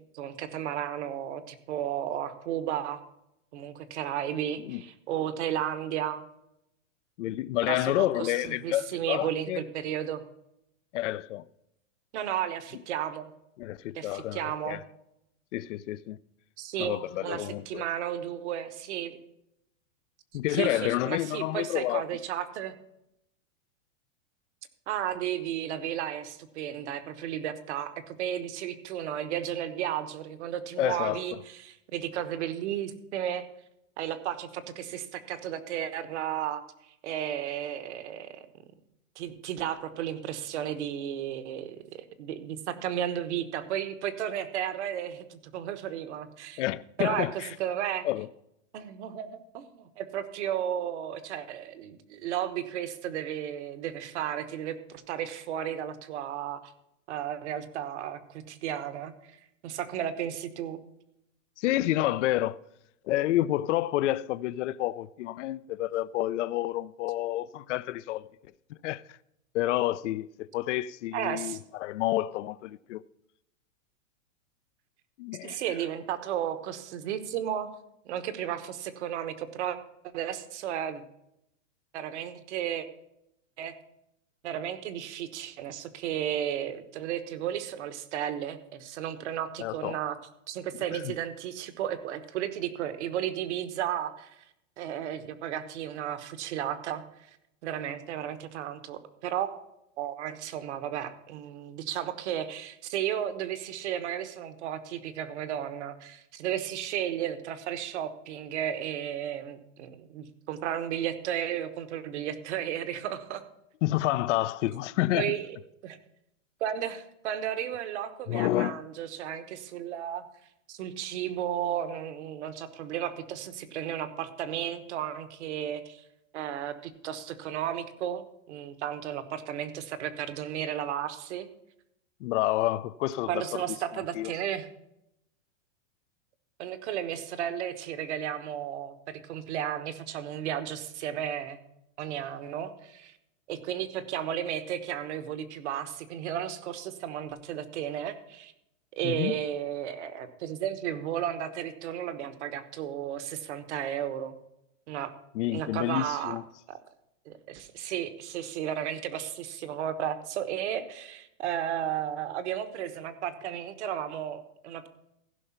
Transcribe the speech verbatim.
un catamarano tipo a Cuba, comunque Caraibi Mm. o Thailandia, Belli- Ma le però hanno sono loro le, le belle costosissimi i voli in quel barche? periodo. Eh, lo so, No, no, li affittiamo, nella li città, ok. affittiamo. Sì, sì, sì, sì. No, vabbè, Sì, bello una comunque. settimana o due, sì. Mi Sì, piacerebbe, non sì, ho ma mai, non sì, ho mai poi sai cosa, i provato. charter. Ah, devi, la vela è stupenda, è proprio libertà. È come dicevi tu, no? Il viaggio nel viaggio, perché quando ti muovi Esatto. vedi cose bellissime, hai la pace, il fatto che sei staccato da terra, eh, ti, ti dà proprio l'impressione di, di, di star cambiando vita. Poi, poi torni a terra ed è tutto come prima. Eh. Però ecco, secondo Vabbè. me è proprio, cioè, l'hobby questo deve, deve fare, ti deve portare fuori dalla tua eh, realtà quotidiana. Non so come la pensi tu. Sì, sì, no, è vero. Eh, io purtroppo riesco a viaggiare poco ultimamente per un po' di lavoro, un po' mancanza di soldi. Però sì, se Eh, potessi s- farei molto, molto di più. sì, sì, è diventato costosissimo, non che prima fosse economico, però adesso è veramente, è veramente difficile, nel senso che, te l'ho detto, i voli sono alle stelle, e se non prenoti Eh, lo con so. cinque sei mesi d'anticipo, e- eppure ti dico, i voli di Ibiza eh, li ho pagati una fucilata, veramente, veramente tanto, però oh, insomma, vabbè, mh, diciamo che se io dovessi scegliere, magari sono un po' atipica come donna, se dovessi scegliere tra fare shopping e mm, comprare un biglietto aereo, compro il biglietto aereo. Fantastico. Poi quando, quando arrivo in loco mi arrangio, cioè anche sulla- sul cibo non, non c'è problema, piuttosto si prende un appartamento anche eh, piuttosto economico, mm, tanto l'appartamento serve per dormire e lavarsi. Bravo, per questo sono Quando sono stata d'accordissimo ad anch'io. Atene, noi con le mie sorelle ci regaliamo per i compleanni, facciamo un viaggio assieme ogni anno e quindi cerchiamo le mete che hanno i voli più bassi. Quindi l'anno scorso siamo andate ad Atene Mhm. e per esempio il volo andata e ritorno l'abbiamo pagato sessanta euro, una, una Minchia, bellissimo. cosa, eh, sì, sì, sì, veramente bassissimo come prezzo e eh, abbiamo preso un appartamento, eravamo una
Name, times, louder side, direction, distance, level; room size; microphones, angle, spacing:
voice 1, 0.0-3.0 3.5-6.2 7.6-10.2 12.1-13.3 13.9-14.8 16.6-19.2 20.5-22.7 24.9-33.5 34.0-36.6 37.0-38.5 39.2-46.6 47.0-48.1 48.7-56.7 57.1-59.1 59.6-60.8 71.1-71.6 75.4-77.7 78.1-79.8 80.1-81.0 81.9-82.9 83.6-83.8 84.4-90.2 90.5-94.4 94.8-97.0 97.6-99.7 100.0-113.4 115.1-115.5 115.8-116.0 116.6-120.2 120.7-126.0 126.3-131.5 133.3-134.7 136.6-141.6 142.0-143.1 143.5-148.5 148.9-154.3 154.9-155.1 155.5-156.4 156.7-156.8 157.3-164.9, right 10 dB, 60° right, 1.3 m, -34 dB
voice 2, 7.2-9.6 10.9-11.4 13.6-14.8 15.5-16.2 16.8-17.8 20.3-22.0 30.8-31.2 46.6-47.5 48.0-48.3 61.6-62.6 63.1-68.2 68.8-69.0 69.5-73.0 75.2-75.6 89.6-90.0 90.9-91.1 113.8-115.3 118.3-118.8 132.2-133.3 134.2-134.3 149.0-149.3 155.3-156.4, left 15 dB, 65° left, 0.5 m, -29 dB
15.5 x 5.6 x 5.7 m
supercardioid pair, 150°, 40 cm